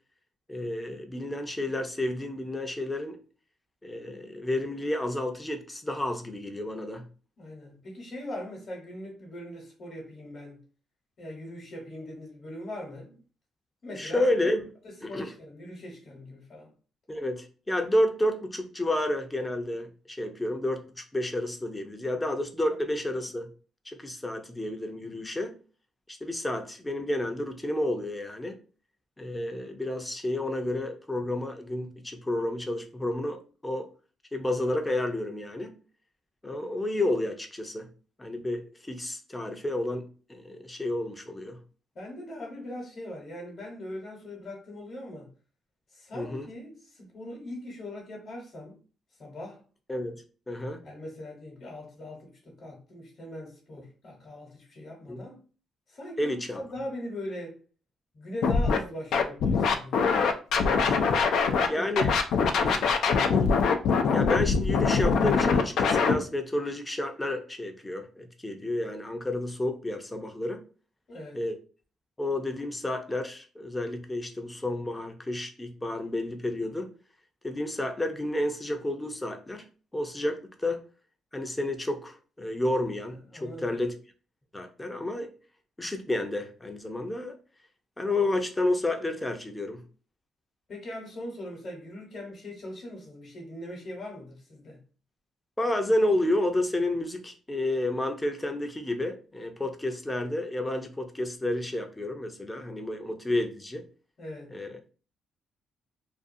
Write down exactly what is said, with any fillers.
Eee, bilinen şeyler, sevdiğin bilinen şeylerin eee, verimliliği azaltıcı etkisi daha az gibi geliyor bana da. Aynen. Peki şey var mı? Mesela günlük bir bölümde spor yapayım ben veya yürüyüş yapayım dediğiniz bir bölüm var mı? Mesela Şöyle, spora çıkarım, yürüyüşe çıkarım gibi falan. evet. Ya dört dört buçuk civarı genelde şey yapıyorum. Dört buçuk beş arası da diyebiliriz. Ya daha doğrusu dört ile beş arası çıkış saati diyebilirim yürüyüşe. İşte bir saat benim genelde rutinim o oluyor yani. Ee, biraz şeyi ona göre programa, gün içi programı, çalışma programını o şey baz alarak ayarlıyorum yani. O, o iyi oluyor açıkçası. Hani bir fix tarife olan e, şey olmuş oluyor. Bende de abi biraz şey var. Yani ben de öğleden sonra bıraktığım oluyor ama Hı hı. sanki sporu ilk iş olarak yaparsam sabah Evet. Aha. yani mesela diyelim ki altıda altı buçukta kalktım işte hemen spor. Daha kahvaltı hiçbir şey yapmadan. Sanki Ev o içi biraz ama. daha beni böyle güne daha hızlı başlıyorum gibi hissediyorum. Yani ya ben şimdi yürüyüş yaptığım için açıkçası biraz meteorolojik şartlar şey yapıyor, etki ediyor. Yani Ankara'da soğuk bir yer sabahları. Evet. E, o dediğim saatler özellikle işte bu sonbahar, kış, ilkbaharın belli periyodu. Dediğim saatler günün en sıcak olduğu saatler. O sıcaklıkta hani seni çok e, yormayan, çok Anladım. terletmeyen saatler ama üşütmeyen de aynı zamanda. Ben o açıdan o saatleri tercih ediyorum. Peki abi son soru mesela yürürken bir şey çalışır mısınız? Bir şey dinleme şeyi var mıdır sizde? Bazen oluyor. O da senin müzik e, mantalitendeki gibi e, podcastlerde yabancı podcastleri şey yapıyorum mesela hani motive edici. Evet. E,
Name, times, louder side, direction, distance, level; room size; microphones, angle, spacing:
voice 1, 0.5-3.2 3.8-7.0 14.0-14.6 15.0-15.3 17.1-23.5 23.9-25.5 26.1-28.6 29.2-33.9 34.3-35.7 36.4-37.9 38.2-41.6 46.1-46.5 49.9-50.8 55.1-55.2 56.2-56.6 60.6-61.0 61.7-62.1 62.6-63.6 64.1-70.6 71.3-71.6 72.2-76.9 77.4-79.7 79.9-80.8 81.3-83.9 84.5-85.3 85.8-87.4 88.0-89.8 95.6-103.8 104.5-104.8, left 1 dB, 15° left, 0.5 m, -30 dB
voice 2, 7.4-10.6 11.2-13.2 13.8-14.3 14.8-16.7 41.9-45.3 45.9-48.8 49.2-49.6 50.8-55.4 55.9-57.6 58.1-60.1 61.4-61.8 71.1-71.4 83.3-83.8 90.7-94.8 104.2-104.5, left 1 dB, 45° left, 1.0 m, -41 dB
Scratching (performance technique), 58.4-58.8 59.1-61.7 62.0-66.1, left 5 dB, 75° left, 0.3 m, -23 dB
2.5 x 2.3 x 2.6 m
cardioid pair, 90°, 0 cm